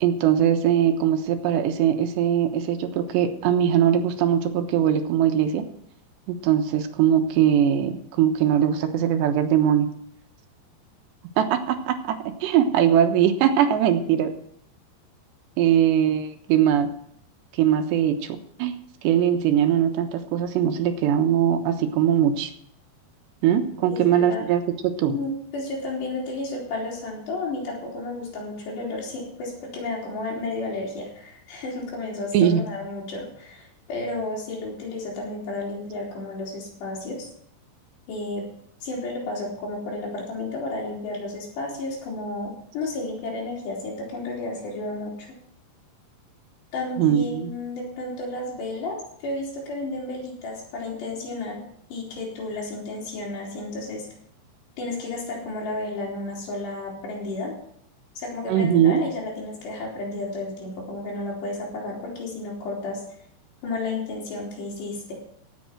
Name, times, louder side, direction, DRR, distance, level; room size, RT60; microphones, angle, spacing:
voice 1, 0.0-5.6 6.3-9.9 11.4-14.3 15.6-16.9 17.5-18.7 19.0-22.5 23.4-24.6 25.0-25.2 32.3-32.6 47.0-47.5 58.5-59.0, right 9 dB, 90° right, 6 dB, 3.4 m, -21 dB
voice 2, 23.8-24.4 25.1-37.3 38.1-38.5 38.8-45.3 46.7-49.0 49.2-51.6 51.9-54.1 54.8-57.6 58.2-63.0 63.6-65.1, left 2 dB, 75° left, -3 dB, 6.2 m, -32 dB
17.0 x 7.8 x 6.1 m, 0.67 s
omnidirectional pair, 4.9 m